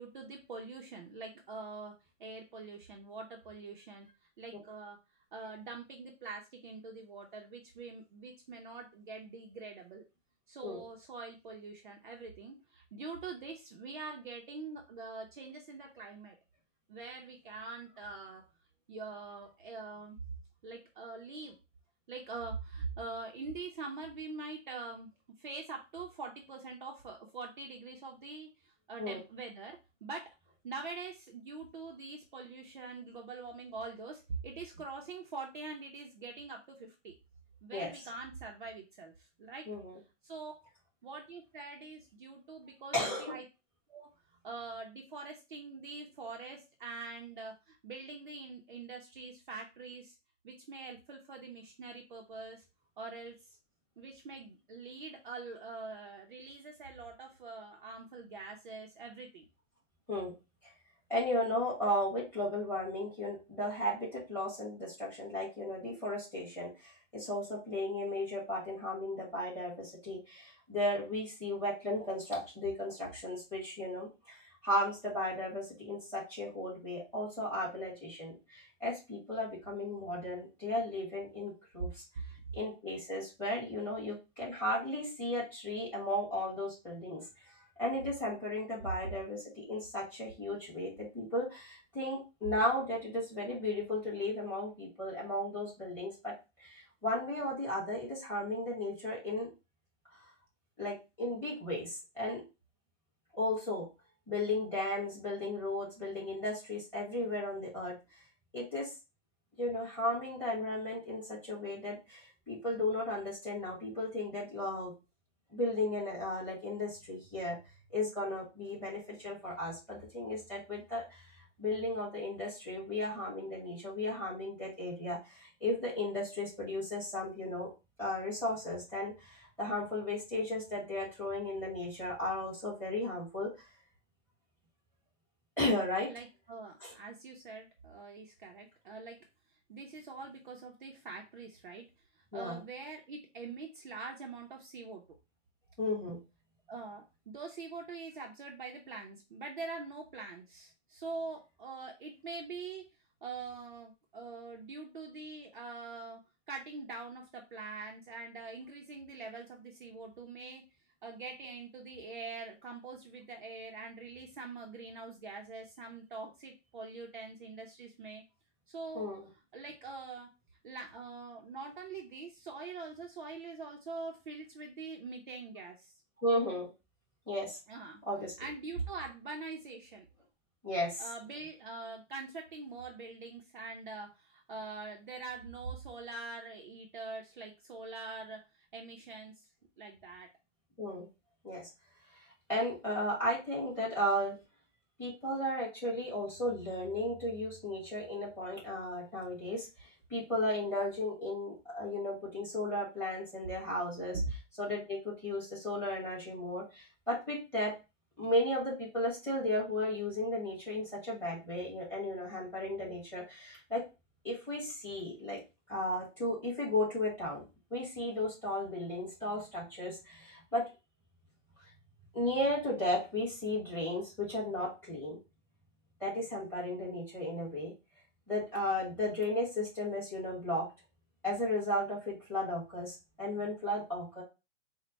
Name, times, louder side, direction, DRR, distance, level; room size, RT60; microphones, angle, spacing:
voice 1, 0.0-4.1 4.4-5.0 5.3-10.0 10.5-16.4 16.9-18.5 18.9-20.2 20.6-21.6 22.1-25.1 25.4-30.3 30.6-37.1 37.6-39.7 40.2-40.7 41.0-43.4 43.9-44.1 44.4-50.1 50.4-52.6 53.0-53.6 54.0-59.4 136.0-139.2 139.7-141.9 142.3-145.0 146.7-152.9 153.2-156.2 156.5-160.6 161.0-168.2 168.7-169.1 169.5-170.3 170.6-175.9 177.7-178.0 178.4-180.1 181.0-189.5 189.8-190.3 204.1-204.2, right 4 dB, 40° right, 1 dB, 0.6 m, -44 dB
voice 2, 39.7-40.0 42.9-43.3 60.1-60.3 61.1-82.0 82.5-96.3 96.6-99.5 100.1-100.3 100.8-102.4 103.3-103.9 104.3-107.9 108.5-108.9 109.6-114.9 115.5-117.6 117.9-121.2 121.6-127.7 128.0-133.7 135.6-136.1 136.8-136.9 142.3-142.6 145.8-146.2 168.9-169.3 176.2-176.7 177.3-177.6 178.1-178.3 180.6-181.1 190.8-191.1 191.4-191.7 192.5-194.4 195.0-204.2 204.6-207.7 208.2-213.8 214.2-215.4 215.7-217.4 217.7-220.6 222.1-225.2 226.0-227.7 228.3-230.6 231.2-234.2, left 1 dB, 5° left, -7 dB, 1.4 m, -35 dB
4.3 x 2.1 x 3.9 m, 0.27 s
hypercardioid pair, 165°, 38 cm